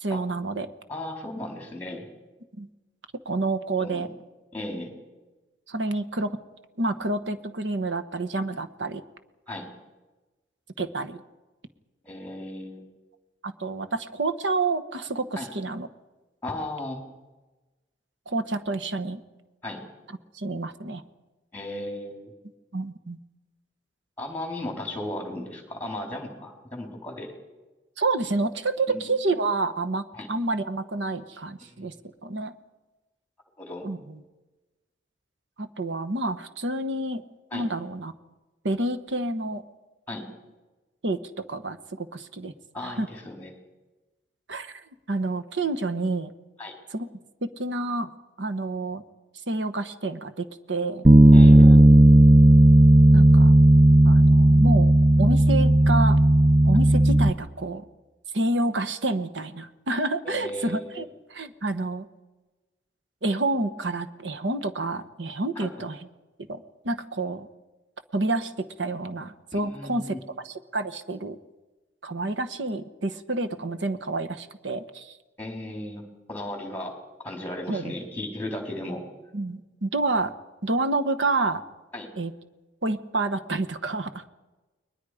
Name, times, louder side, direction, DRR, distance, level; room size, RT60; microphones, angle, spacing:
voice 1, 0.0-0.7 2.6-2.7 3.2-4.1 5.7-6.4 6.8-9.0 10.8-11.2 13.4-15.9 18.3-19.2 20.3-21.0 22.7-23.2 28.0-31.9 32.2-32.5 33.8-34.2 35.6-37.2 37.5-38.1 38.6-39.6 41.0-41.2 41.5-42.5 42.8-43.1 44.5-44.8 45.1-46.3 46.9-47.1 47.4-48.1 48.4-49.0 49.5-51.0 53.1-53.6 54.0-56.2 56.6-57.8 58.3-62.1 63.2-66.1 66.5-67.5 68.1-68.5 68.8-70.2 70.4-71.4 72.0-75.2 77.7-77.9 79.3-80.3 80.6-81.6 82.2-82.3 82.8-84.2, right 2 dB, 75° right, 10 dB, 1.1 m, -28 dB
voice 2, 0.9-2.1 3.8-4.1 4.5-4.9 9.5-9.7 12.0-12.9 15.4-15.5 16.4-17.0 19.6-19.8 21.5-22.3 24.2-27.3 28.9-29.0 30.1-30.3 31.8-31.9 33.6-33.9 37.5-37.7 40.1-40.2 42.7-43.5 46.6-46.7 51.3-51.8 60.2-61.1 65.6-65.7 69.5-70.2 75.4-76.0 76.3-76.9 77.2-79.0 81.9-82.1, left 1 dB, 10° left, 2 dB, 3.9 m, -35 dB
Bass guitar, 51.1-57.3, right 1 dB, 20° right, 0.7 m, -14 dB
30.0 x 21.5 x 5.0 m, 1.2 s
head